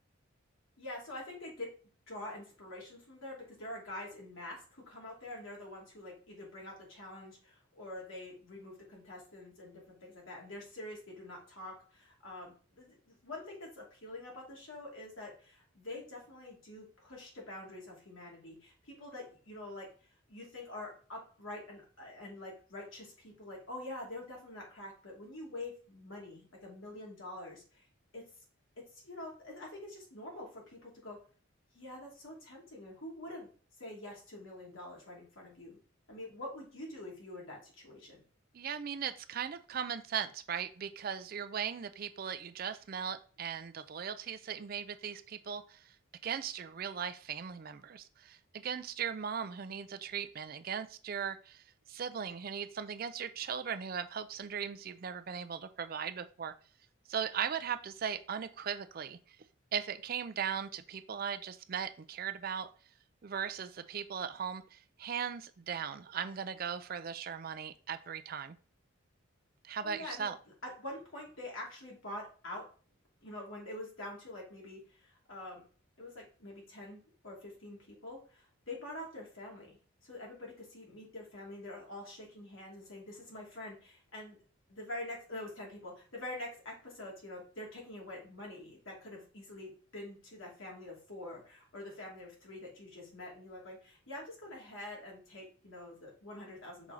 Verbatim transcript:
Yeah, so I think they did draw inspiration from there because there are guys in masks who come out there and they're the ones who like either bring out the challenge or they remove the contestants and different things like that. And they're serious, they do not talk. Um, one thing that's appealing about the show is that they definitely do push the boundaries of humanity. People that, you know, like you think are upright and and like righteous people, like, oh yeah, they're definitely not crack. But when you wave money, like a million dollars, it's it's you know, I think it's just normal for people to go, yeah, that's so tempting. And who wouldn't say yes to a million dollars right in front of you? I mean, what would you do if you were in that situation? Yeah, I mean, it's kind of common sense, right? Because you're weighing the people that you just met and the loyalties that you made with these people against your real life family members, against your mom who needs a treatment, against your sibling who needs something, against your children who have hopes and dreams you've never been able to provide before. So I would have to say unequivocally, if it came down to people I just met and cared about versus the people at home, hands down, I'm going to go for the sure money every time. How Oh about yeah, no. yourself? At one point, they actually bought out. You know, when it was down to like maybe, um, it was like maybe ten or fifteen people. They bought out their family so everybody could see meet their family. They're all shaking hands and saying, "This is my friend." And the very next, no, it was ten people. The very next episodes, you know, they're taking away money that could have easily been to that family of four or the family of three that you just met, and you're like, like, yeah, I'm just going ahead and take, you know, the one hundred thousand dollars.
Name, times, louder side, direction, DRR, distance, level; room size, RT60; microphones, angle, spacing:
voice 1, 0.8-1.7 2.1-19.9 20.3-27.9 28.1-28.2 28.9-31.2 31.7-33.5 33.8-35.8 36.1-38.2 69.8-70.3 70.6-72.6 73.2-75.6 76.0-77.0 77.2-79.8 80.0-84.4 84.7-96.9, left 1 dB, 70° left, -2 dB, 2.6 m, -46 dB
voice 2, 38.5-45.9 46.2-56.5 57.1-59.4 59.7-62.7 63.2-68.6 69.6-70.4, right 7 dB, 45° right, 11 dB, 0.4 m, -38 dB
6.0 x 4.3 x 3.9 m, 0.40 s
head